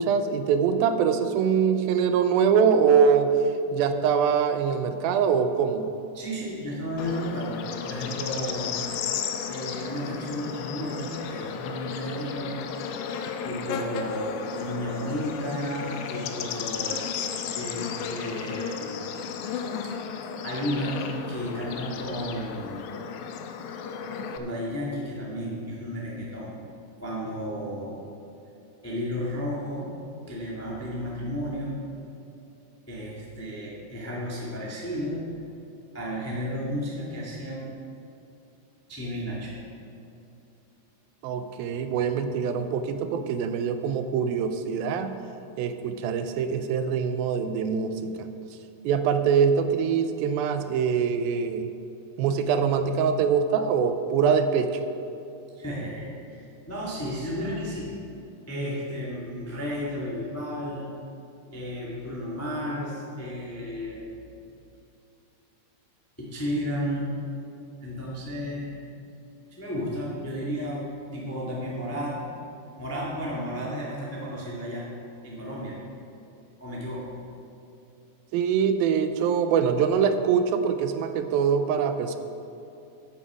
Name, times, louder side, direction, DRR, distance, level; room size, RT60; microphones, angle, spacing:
voice 1, 0.0-3.4 3.7-5.9 41.2-45.2 45.6-48.3 48.8-51.7 52.2-54.7 78.3-82.2, right 6 dB, 80° right, 8 dB, 2.4 m, -23 dB
voice 2, 6.1-8.8 9.5-12.6 13.4-17.0 17.5-19.1 19.8-20.0 20.4-21.0 21.3-22.8 24.4-26.5 27.0-28.0 28.8-29.9 30.3-31.8 32.9-35.2 35.9-37.7 38.9-39.6 55.5-57.9 58.5-60.9 61.5-64.1 66.2-67.1 67.8-68.8 69.5-74.9 75.2-75.8 76.6-77.1, equal, 15° left, -5 dB, 0.5 m, -33 dB
Bird / Insect, 7.0-24.4, left 6 dB, 85° left, 1.8 m, -34 dB
12.0 x 8.6 x 4.9 m, 2.8 s
omnidirectional pair, 4.3 m